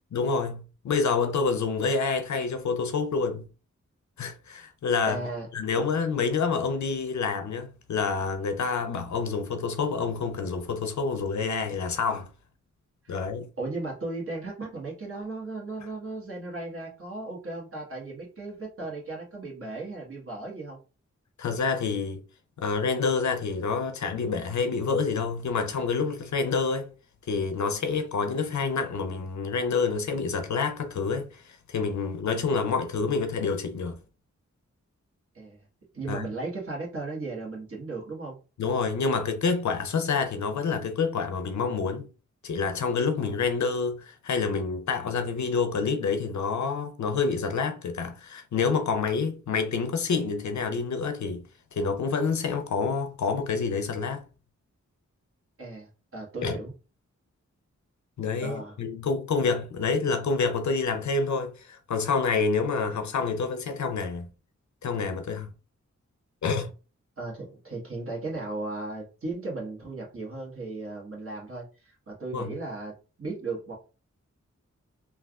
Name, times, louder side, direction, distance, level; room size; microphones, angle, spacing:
voice 1, 0.1-3.4 4.2-5.2 5.5-12.3 13.1-13.5 21.4-22.2 22.6-26.9 27.3-34.0 36.1-36.3 38.6-42.1 42.4-54.2 56.4-56.6 58.2-64.3 64.8-65.5 66.4-66.7 72.3-72.5, left 5 dB, 70° left, 0.5 m, -28 dB
voice 2, 5.0-5.5 5.7-5.8 13.0-13.2 13.6-20.8 35.3-35.6 35.9-38.4 55.6-56.7 58.4-58.8 67.2-73.7, right 3 dB, 50° right, 1.4 m, -36 dB
3.4 x 2.3 x 2.3 m
wide cardioid pair, 70°, 30 cm